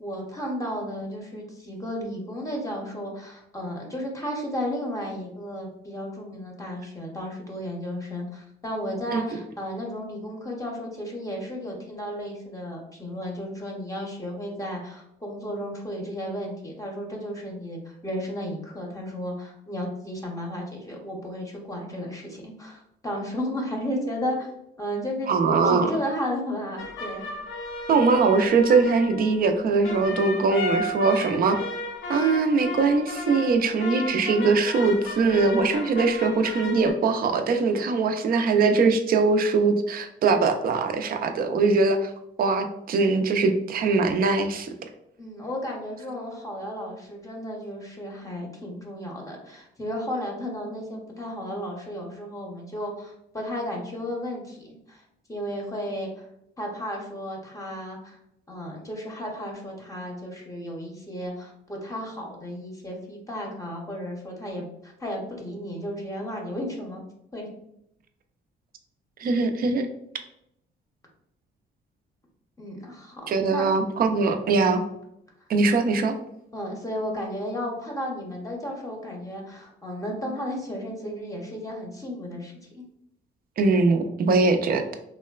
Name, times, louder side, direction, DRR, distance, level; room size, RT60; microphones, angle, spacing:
voice 1, 0.0-24.5 24.8-25.3 25.6-27.3 45.2-55.0 55.3-56.3 56.6-58.2 58.5-67.0 67.3-67.5 72.6-73.7 76.5-82.8, equal, 15° left, -1 dB, 0.7 m, -33 dB
voice 2, 25.3-25.9 27.9-31.6 32.1-42.1 42.4-44.9 69.2-69.9 73.3-74.8 75.5-76.2 83.6-84.9, right 4 dB, 50° right, 6 dB, 0.4 m, -22 dB
sound 1, 26.8-36.9, left 2 dB, 80° left, 0.5 m, -34 dB
2.9 x 2.1 x 2.3 m, 0.79 s
cardioid pair, 90°, 20 cm